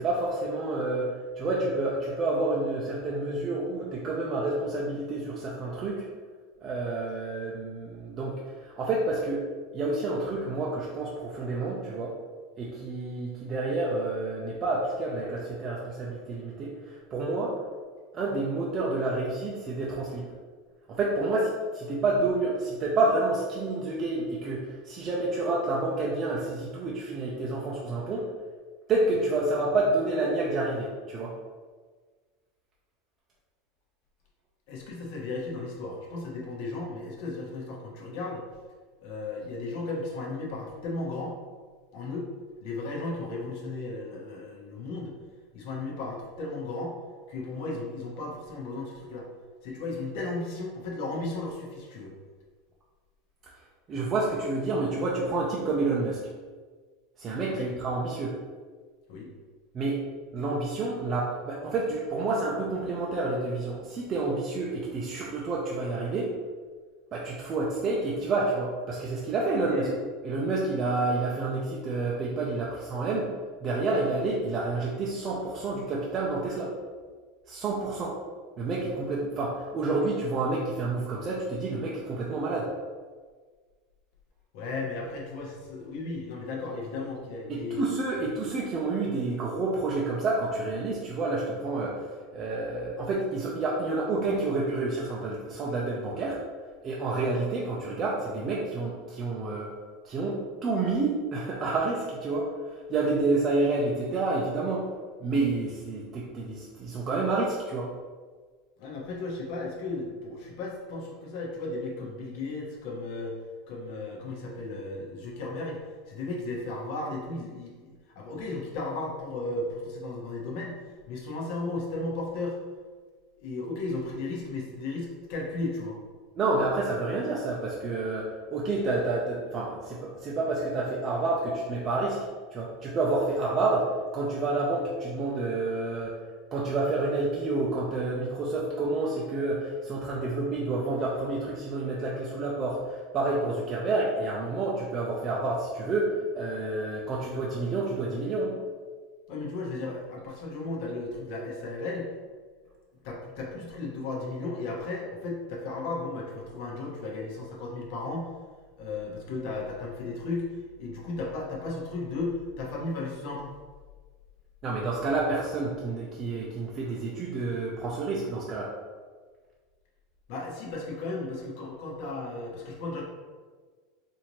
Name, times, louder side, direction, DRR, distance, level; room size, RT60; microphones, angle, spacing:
voice 1, 0.0-6.1 6.6-8.3 8.6-9.4 9.7-12.2 12.6-17.6 18.1-20.2 20.9-28.3 28.9-31.3 53.9-56.2 57.2-58.4 59.7-60.0 60.3-66.4 67.1-69.9 70.2-73.3 73.6-76.7 77.5-78.2 78.6-82.7 87.5-96.4 96.8-99.7 100.0-102.5 102.9-104.8 105.2-107.9 126.4-132.2 132.5-136.2 136.5-148.5 164.6-168.7, right 2 dB, 25° right, -4 dB, 0.5 m, -29 dB
voice 2, 34.7-38.4 39.0-41.4 41.9-42.3 42.6-45.1 45.5-46.9 47.3-49.2 49.6-52.1 57.5-57.7 59.1-59.3 69.6-70.0 84.5-87.8 108.8-113.3 113.7-115.8 116.1-122.6 123.4-126.0 149.3-152.1 153.0-158.3 158.8-163.5 170.3-173.0, left 3 dB, 60° left, -2 dB, 0.9 m, -35 dB
4.2 x 2.7 x 3.0 m, 1.5 s
supercardioid pair, 155°, 0 cm